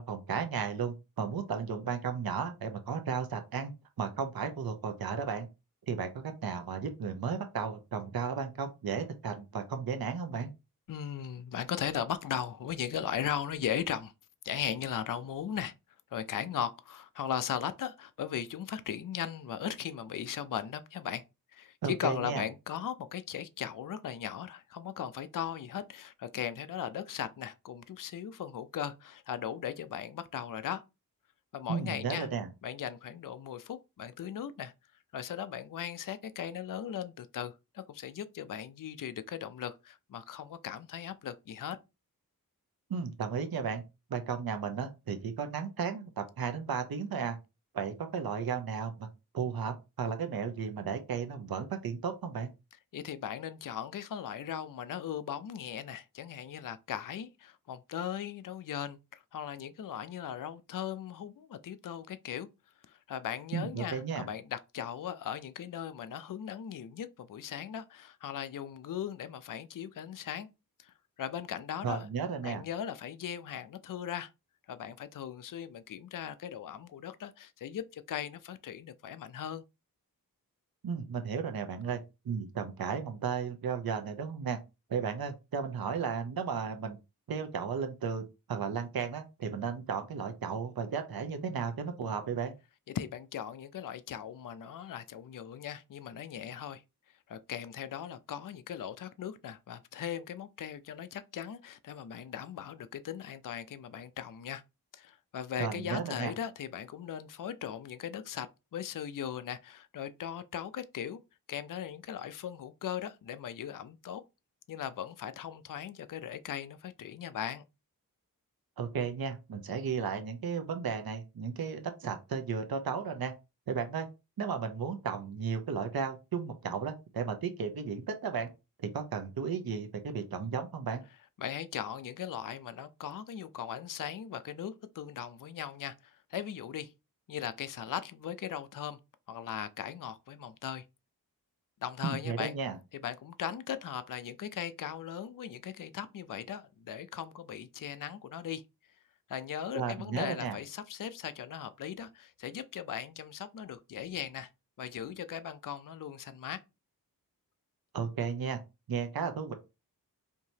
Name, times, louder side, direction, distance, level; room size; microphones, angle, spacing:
voice 1, 0.0-5.5 5.9-10.5 21.8-22.4 31.7-32.5 42.9-43.8 44.1-47.4 47.7-49.1 49.3-52.5 63.5-64.3 71.8-72.6 80.8-82.0 82.2-84.6 84.9-87.0 87.3-88.2 88.5-92.5 105.6-106.3 118.8-123.3 123.7-124.1 124.4-128.5 128.8-131.0 142.0-142.8 149.7-150.6 157.9-158.6 158.9-159.5, right 6 dB, 70° right, 0.7 m, -34 dB
voice 2, 10.9-14.1 14.4-15.7 16.1-21.2 21.5-30.8 31.5-32.3 32.6-34.7 35.1-41.8 52.9-62.5 62.9-70.5 70.8-72.1 72.4-74.3 74.7-79.6 92.9-96.8 97.3-104.6 104.9-108.5 108.7-111.2 111.5-114.2 114.7-117.6 131.4-136.9 137.3-139.0 139.3-140.8 141.8-142.5 143.0-148.6 149.3-154.5 154.8-156.6, left 9 dB, 60° left, 0.5 m, -38 dB
4.6 x 2.8 x 2.7 m
wide cardioid pair, 70°, 37 cm